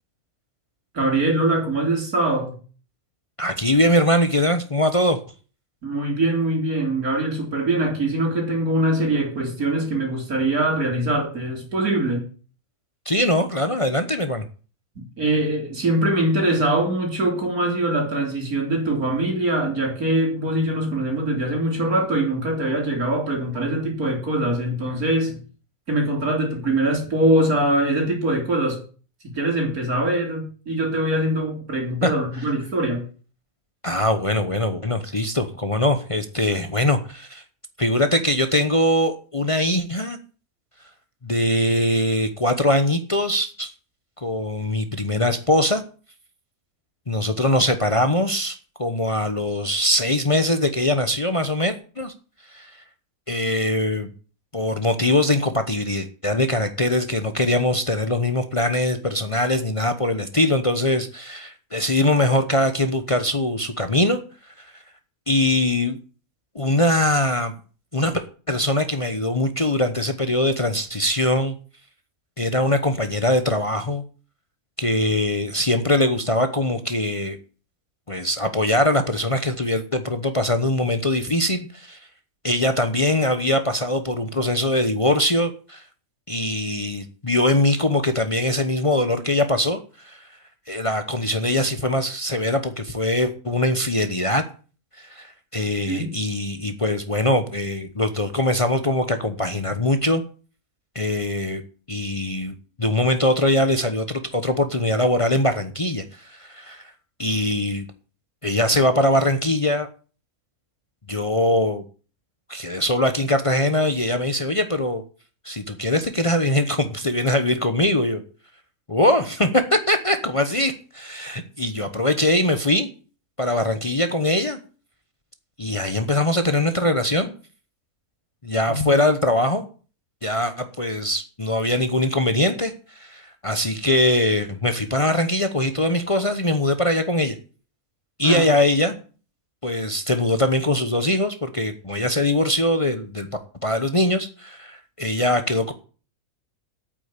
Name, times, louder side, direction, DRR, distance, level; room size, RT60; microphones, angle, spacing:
voice 1, 0.9-2.5 5.8-12.3 15.0-25.4 25.9-28.8 29.2-33.0 95.9-96.1 128.7-128.9 138.2-138.5, right 1 dB, 80° right, 2 dB, 4.1 m, -23 dB
voice 2, 3.4-5.2 13.0-14.4 32.0-32.1 33.8-37.4 37.8-40.2 41.2-43.7 44.2-45.8 47.1-52.1 52.5-52.7 53.3-54.1 54.5-64.2 64.6-64.7 65.3-66.0 66.5-67.5 67.9-71.6 72.4-74.0 74.8-77.4 78.1-82.0 82.4-85.8 86.3-90.3 90.7-94.4 95.0-100.2 100.9-101.6 101.9-106.8 107.2-107.9 108.4-109.9 111.1-111.8 112.5-115.0 115.4-118.2 118.9-122.9 123.4-124.6 125.6-127.3 128.4-129.7 130.2-137.4 138.2-139.0 139.6-143.3 143.6-145.7, left 1 dB, 25° left, 8 dB, 0.9 m, -22 dB
8.8 x 8.5 x 8.4 m, 0.39 s
omnidirectional pair, 1.5 m